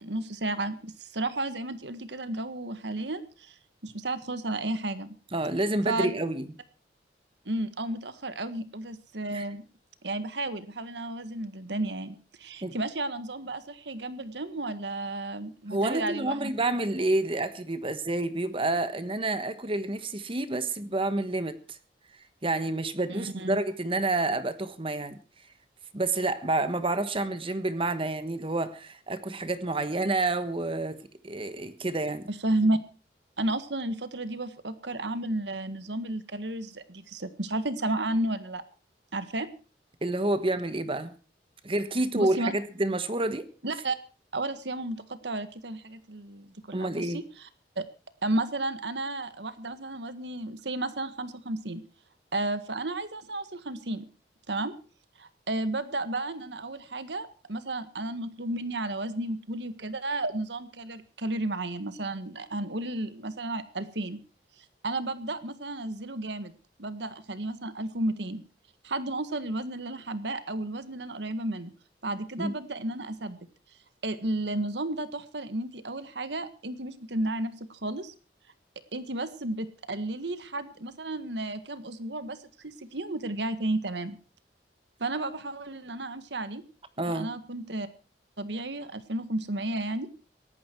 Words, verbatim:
نص ساعة بس الصراحة زي ما انتي قلتي كده الجو حاليا مش مساعد خالص على أي حاجة. اه لازم ف بدري قوي. امم أو متأخر قوي بس آه، يعني بحاول بحاول إن أنا أوازن الدنيا يعني. انتي ماشية على نظام بقى صحي جنب الجيم ولا هو انا معتمدة عليه طول عمري لوحده؟ بعمل ايه، الاكل بيبقى ازاي؟ بيبقى ان انا اكل اللي نفسي فيه، بس بعمل ليميت. يعني مش بدوس امم لدرجة ان انا ابقى تخمة يعني. بس لا، ب- ما بعرفش اعمل جيم بالمعنى، يعني اللي هو اكل حاجات معينة وكده يعني. فاهمة. أنا أصلا الفترة دي بفكر أعمل آه، نظام الكالوريز ديفيسيت، مش عارفة انت سامعة عنه ولا لأ؟ عارفاه؟ اللي هو بيعمل ايه بقى غير كيتو بصي والحاجات دي المشهورة دي؟ لا لا، ولا صيام متقطع ولا كده الحاجات ال- دي كلها. امال بصي ايه؟ أه، مثلا انا واحده مثلا وزني سي مثلا خمسة وخمسين، أه، فانا عايزه مثلا اوصل خمسين. تمام. أه، ببدا بقى ان انا اول حاجه مثلا انا المطلوب مني على وزني وطولي وكده نظام كالوري, كالوري معين، مثلا هنقول مثلا ألفين. انا ببدا مثلا انزله جامد، ببدا اخليه مثلا ألف ومئتين لحد ما اوصل للوزن اللي انا حباه او الوزن اللي انا قريبه منه. بعد كده مم. ببدا ان انا اثبت. النظام ده تحفه لان انت اول حاجه انت مش بتمنعي نفسك خالص، انت بس بتقللي لحد مثلا كام اسبوع بس تخسي فيهم وترجعي تاني تمام. فانا بقى بحاول ان انا امشي عليه. انا اه. كنت طبيعي ألفين وخمسمية يعني،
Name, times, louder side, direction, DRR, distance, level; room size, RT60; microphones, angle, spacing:
voice 1, 0.0-3.5 3.8-5.1 5.9-6.1 7.4-9.6 10.0-16.5 23.1-23.6 32.3-32.8 33.4-38.6 39.1-39.5 42.1-42.5 43.6-44.0 44.3-47.5 47.7-47.8 48.2-51.8 52.3-54.0 54.5-54.7 55.2-64.2 64.8-66.5 66.8-68.4 68.8-71.7 72.0-73.4 74.0-78.1 78.9-84.1 85.0-86.6 87.1-87.9 88.4-90.1, right 2 dB, 80° right, 11 dB, 1.7 m, -32 dB
voice 2, 5.3-6.5 9.3-9.4 12.6-12.8 15.7-21.8 22.4-25.2 25.9-31.0 31.2-32.3 40.0-41.1 41.6-43.5 46.7-47.2 72.4-72.5 87.0-87.3, right 2 dB, 30° right, 12 dB, 1.2 m, -29 dB
18.0 x 14.0 x 4.6 m, 0.36 s
head